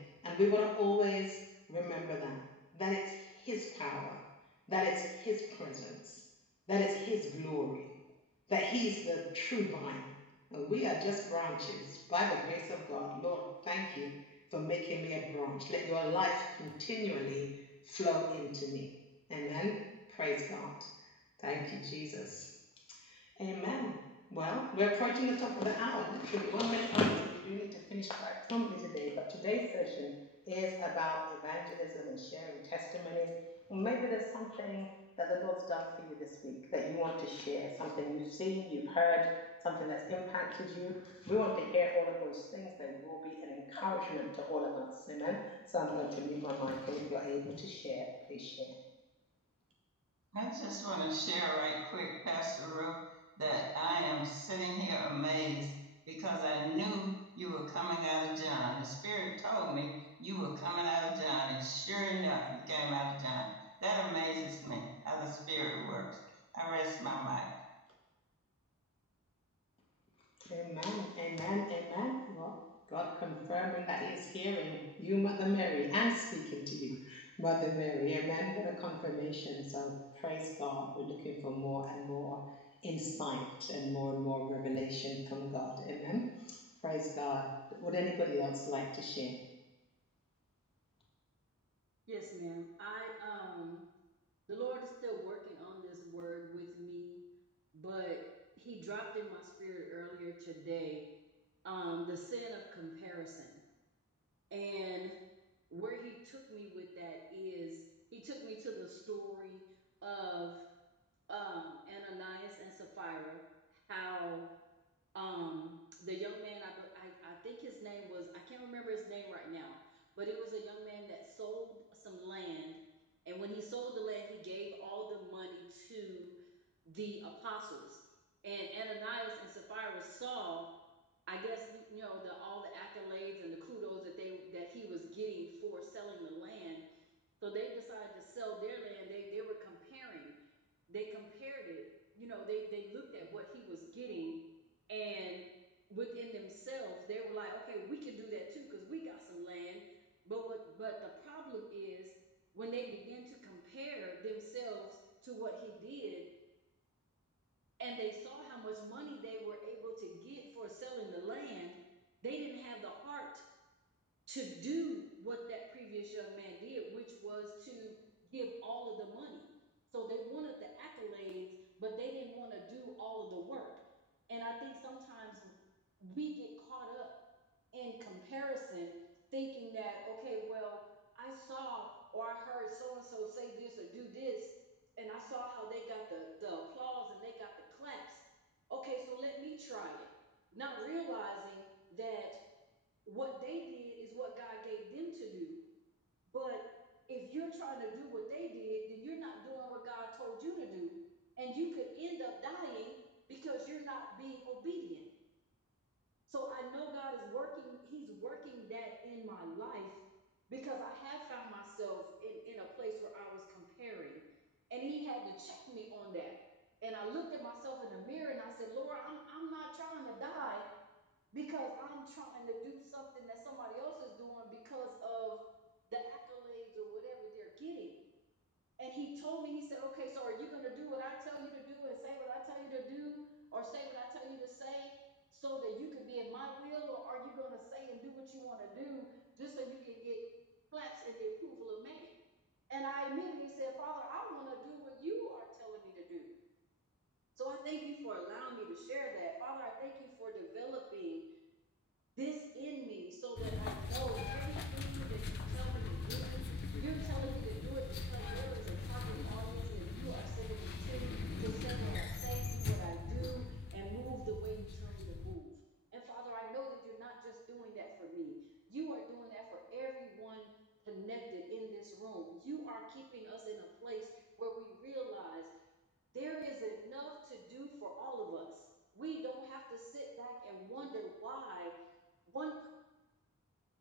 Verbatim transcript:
And we want to always remember that, that it's his power, that it's his presence, that it's his glory, that he's the true vine, and we are just branches. By the grace of God, Lord, thank you for making me a branch. Let your life continually flow into me. Amen. Praise God. Thank you, Jesus. Amen. Well, we're approaching the top of the hour. Literally one minute after, we do need to finish quite promptly today, but today's session is about evangelism and sharing testimonies. Or maybe there's something that the Lord's done for you this week that you want to share, something you've seen, you've heard, something that's impacted you. We want to hear all of those things. They will be an encouragement to all of us. Amen. So I'm going to mute my mic, and if you're able to share, please share. I just want to share right quick, Pastor Ruth, that I am sitting here amazed because I knew you were coming out of John. The Spirit told me you were coming out of John, and sure enough, you came out of John. That amazes me, how the Spirit works. I rest my mic. Amen, amen, amen. Well, God confirming that He is hearing you, Mother Mary, and speaking to you, Mother Mary. Amen. What a confirmation. So praise God. We're looking for more and more insight and more and more revelation from God. Amen. Praise God. Would anybody else like to share? Yes, ma'am. I um, the Lord is still working on this word with me, but He dropped in my spirit earlier today um, the sin of comparison. And where He took me with that is, He took me to the story of um, Ananias and Sapphira, how um, the young man, I, I, I think his name was, I can't remember his name right now, but it was a young man that sold some land, and when he sold the land, he gave all the money to the apostles. And Ananias and Sapphira saw, I guess, you know, the, all the accolades and the kudos that they that he was getting for selling the land. So they decided to sell their land. They they were comparing. They compared it. You know, they they looked at what he was getting, and within themselves, they were like, okay, we can do that too because we got some land. But what but the problem is when they began to compare themselves to what he did. And they saw how much money they were able to get for selling the land, they didn't have the heart to do what that previous young man did, which was to give all of the money. So they wanted the accolades, but they didn't want to do all of the work. And I think sometimes we get caught up in comparison, thinking that, okay, well, I saw or I heard so-and-so say this or do this, and I saw how they got the, the applause and they got the claps. Okay, so let me try it. Not realizing that what they did is what God gave them to do. But if you're trying to do what they did, then you're not doing what God told you to do. And you could end up dying because you're not being obedient. So I know God is working, He's working that in my life because I have found myself in, in a place where I was comparing. And He had to check me on that. And I looked at myself in the mirror and I said, Lord, I'm, I'm not trying to die because I'm trying to do something that somebody else is doing because of the accolades or whatever they're getting. And He told me, He said, okay, so are you going to do what I tell you to do and say what I tell you to do or say what I tell you to say so that you can be in my will, or are you going to say and do what you want to do just so you can get claps and the approval of man? And I immediately said, Father, I want to do what you are telling me to do. So I thank you for allowing me to share that. Father, I thank you for developing this in me so that I know everything that you tell me to do, you're telling me to do it because there is a target audience and you are saying to to say what I say, do what I do, and move the way you tell me to move. And Father, I know that you're not just doing that for me. You are doing that for everyone connected in this room. You are keeping us in a place where we realize there is enough to do for all of us. We don't have to sit back and wonder why one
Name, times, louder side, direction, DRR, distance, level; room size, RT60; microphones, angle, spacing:
voice 1, 0.0-1.4 1.7-2.4 2.7-4.2 4.7-6.1 6.7-7.9 8.5-10.2 10.5-14.1 14.5-17.6 17.8-18.9 19.3-19.7 20.1-20.7 21.4-22.5 23.1-24.0 24.3-30.1 30.5-33.3 33.7-34.9 35.2-39.3 39.6-45.4 45.7-48.7 70.4-72.5 72.9-82.5 82.8-86.5 86.8-89.4, left 2 dB, 25° left, -2 dB, 1.2 m, -36 dB
voice 2, 50.3-53.0 53.4-55.7 56.1-59.9 60.2-63.5 63.8-66.1 66.5-67.5, right 2 dB, 75° right, -1 dB, 1.5 m, -36 dB
voice 3, 92.1-93.8 94.5-97.2 97.7-98.2 98.6-101.0 101.6-103.6 104.5-105.2 105.7-107.8 108.1-109.6 110.0-110.6 111.3-113.4 113.9-114.4 115.1-119.8 120.2-122.8 123.3-126.4 126.9-128.0 128.4-130.6 131.3-136.8 137.4-140.3 140.9-141.8 142.1-144.4 144.9-145.4 145.9-149.9 150.3-152.1 152.5-156.3 157.8-161.7 162.2-163.3 164.3-168.0 168.3-169.5 169.9-171.5 171.8-173.7 174.3-175.5 176.0-177.1 177.7-178.9 179.3-180.8 181.1-184.5 185.0-188.2 188.7-190.1 190.5-191.7 191.9-192.3 193.1-195.6 196.3-196.6 197.1-200.9 201.4-203.0 203.3-205.0 206.3-209.9 210.5-214.2 214.7-216.3 216.8-220.7 221.3-225.4 225.9-227.9 228.8-233.2 233.5-234.9 235.3-239.1 239.4-240.2 240.7-242.1 242.7-246.3 247.4-251.2 252.2-256.5 256.8-265.5 265.9-268.4 268.7-270.5 270.9-274.1 274.4-275.5 276.1-278.5 278.9-281.7 282.3-282.7, right 3 dB, 55° right, 1 dB, 0.6 m, -44 dB
sound 1, 253.4-265.3, left 3 dB, 45° left, 0.4 m, -41 dB
6.8 x 6.6 x 3.4 m, 1.0 s
head